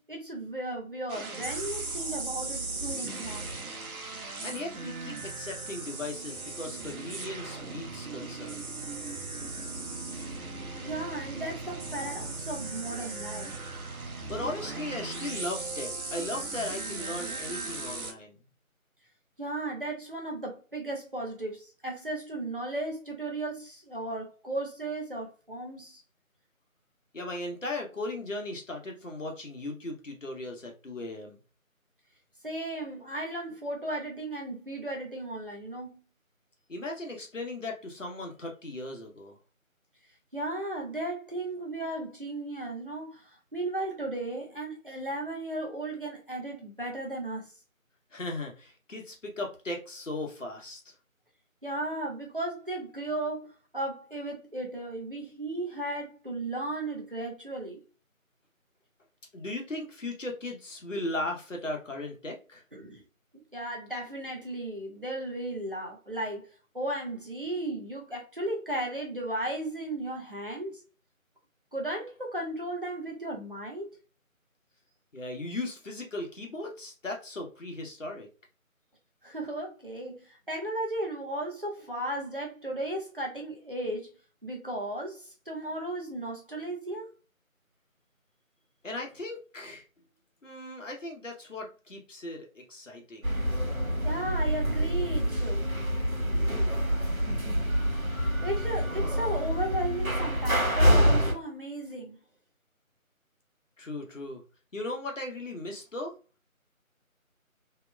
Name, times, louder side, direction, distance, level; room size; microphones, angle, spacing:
voice 1, 0.0-3.6 10.8-13.5 19.4-26.0 32.4-36.0 40.3-47.5 51.6-57.8 62.7-63.0 63.5-66.5 66.7-70.8 71.7-73.9 79.2-84.1 84.4-87.1 94.0-95.7 98.4-102.2, right 1 dB, 40° right, 0.7 m, -35 dB
sound 1, 1.1-18.1, right 3 dB, 85° right, 0.8 m, -37 dB
voice 2, 4.4-8.6 14.3-18.4 27.1-31.4 36.7-39.3 48.1-50.9 59.3-62.6 75.1-78.3 88.8-89.8 90.4-93.3 103.8-104.4 104.7-106.1, left 2 dB, 60° left, 0.9 m, -37 dB
sound 2, 93.2-101.3, equal, 70° right, 1.1 m, -26 dB
2.8 x 2.1 x 2.3 m
figure-of-eight pair, 170°, 42 cm